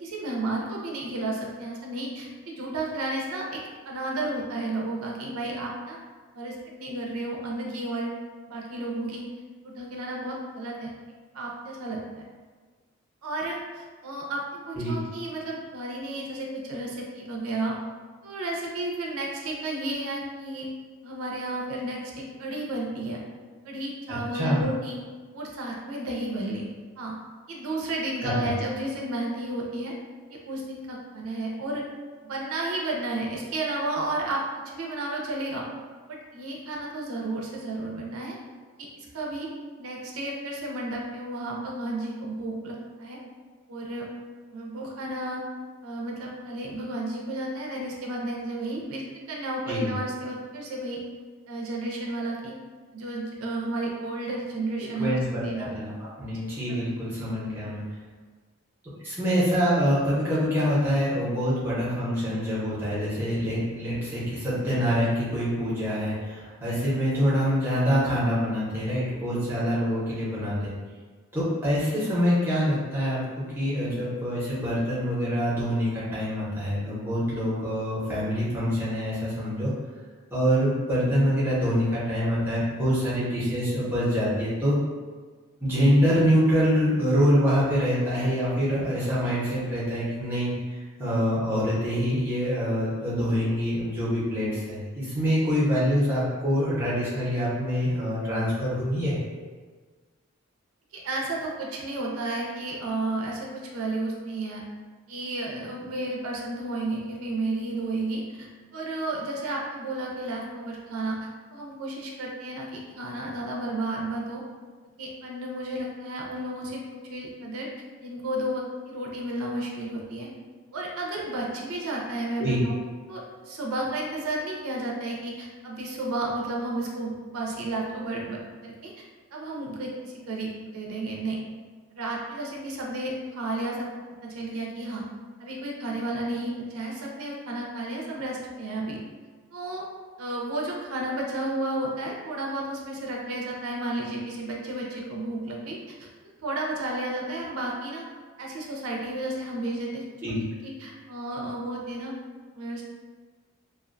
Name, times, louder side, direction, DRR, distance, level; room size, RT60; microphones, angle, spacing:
voice 1, 0.0-3.6 3.8-6.0 6.3-8.1 8.5-9.2 9.6-10.9 11.3-12.2 13.2-17.8 18.2-20.7 21.0-23.2 23.6-25.0 25.3-26.7 27.0-27.2 27.5-29.9 30.3-31.8 32.2-35.7 36.1-38.4 38.8-39.5 39.8-43.2 43.7-44.1 44.5-45.4 45.8-51.0 51.5-52.5 52.9-55.7 56.3-56.8 100.9-104.6 105.1-114.4 115.0-117.7 118.0-120.3 120.7-122.8 123.1-129.0 129.3-131.4 132.0-133.9 134.2-135.0 135.4-139.0 139.5-139.9 140.2-146.1 146.4-148.0 148.4-150.4 150.6-152.1 152.5-152.8, right 2 dB, 80° right, -2 dB, 0.4 m, -32 dB
voice 2, 55.0-57.8 59.0-70.7 71.3-79.7 80.3-84.8 85.6-99.1 122.4-122.6 150.2-150.4, equal, 10° right, -9 dB, 0.6 m, -25 dB
2.3 x 2.1 x 2.4 m, 1.5 s
head